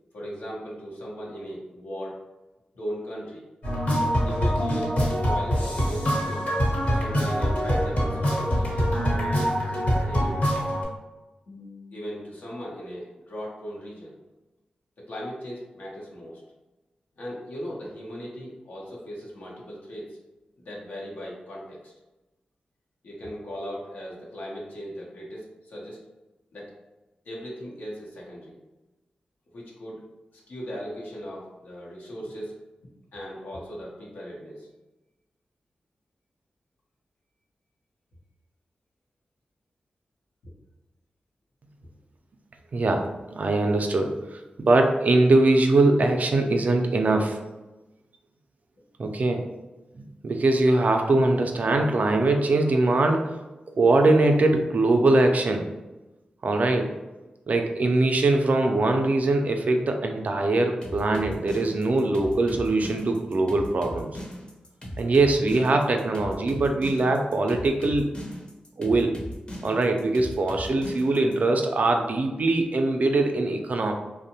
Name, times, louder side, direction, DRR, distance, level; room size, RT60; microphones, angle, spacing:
voice 1, 0.1-2.3 2.7-3.4 4.2-6.5 6.8-10.4 11.5-14.1 15.0-16.4 17.2-20.2 20.6-21.9 23.0-26.0 26.5-26.7 27.2-28.6 29.5-30.0 30.3-32.6 33.1-34.7 40.4-40.5 49.0-49.1, equal, 85° left, -4 dB, 0.7 m, -38 dB
sound 1, 3.6-10.8, equal, 55° left, 0.9 m, -24 dB
voice 2, 42.7-47.4 49.0-49.4 49.9-53.3 53.8-55.7 56.4-56.9 57.5-64.1 65.0-68.2 68.8-69.2 69.6-73.9, right 2 dB, 60° right, 4 dB, 0.4 m, -22 dB
sound 2, 60.8-71.4, equal, 35° left, 0.7 m, -38 dB
2.6 x 2.0 x 2.7 m, 1.1 s
cardioid pair, 45°, 3 cm